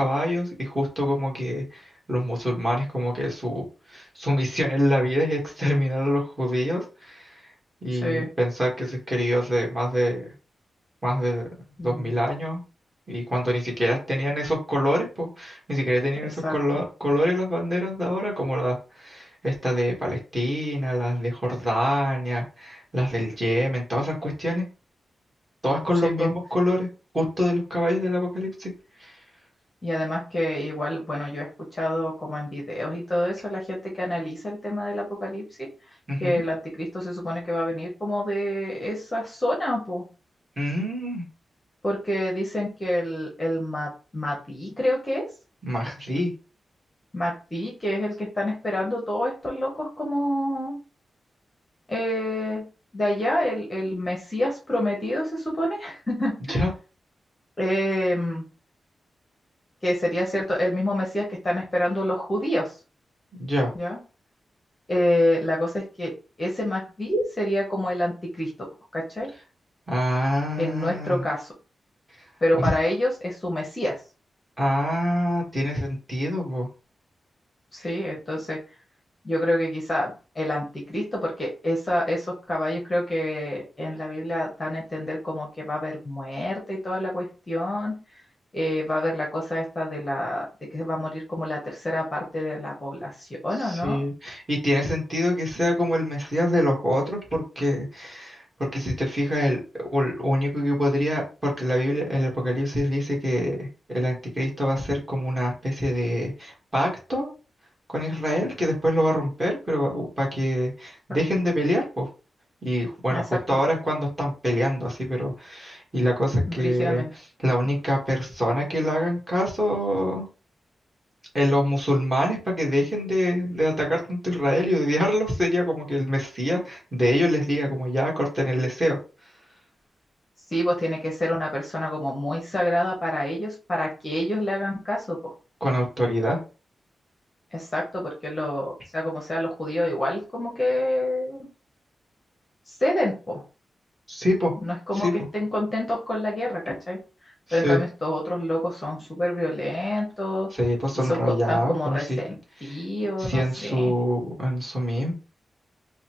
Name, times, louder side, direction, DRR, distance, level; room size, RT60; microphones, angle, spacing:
voice 1, 0.0-3.6 3.9-7.5 7.8-10.3 11.0-11.5 11.8-12.6 13.1-24.6 25.6-26.9 27.1-28.7 29.0-29.1 36.1-36.4 40.6-41.2 45.6-46.3 56.5-56.7 63.3-63.7 69.9-71.2 72.5-72.7 74.6-76.7 93.6-107.3 107.9-112.1 112.6-117.0 117.4-120.3 121.3-129.0 135.6-136.4 144.1-144.5 144.9-145.1 146.7-146.8 147.5-147.8 150.5-152.2 152.6-152.8 153.2-155.1, equal, 20° right, -2 dB, 1.4 m, -25 dB
voice 2, 7.9-8.3 11.8-12.2 16.4-16.5 26.0-26.3 29.8-35.7 36.2-40.1 41.8-45.2 47.1-50.8 51.9-52.6 52.9-56.6 57.6-58.4 59.8-62.7 63.7-64.0 64.9-66.1 66.4-68.7 68.9-69.3 70.6-71.5 72.4-74.0 77.7-78.6 79.2-88.0 88.5-90.5 90.7-94.0 113.1-113.4 116.4-117.1 130.5-135.2 137.5-141.5 142.7-143.4 144.6-147.0 147.5-150.5 151.1-152.4 152.6-153.9, left 1 dB, 20° left, -1 dB, 0.8 m, -27 dB
4.9 x 2.2 x 3.0 m, 0.34 s
wide cardioid pair, 180°, 0 cm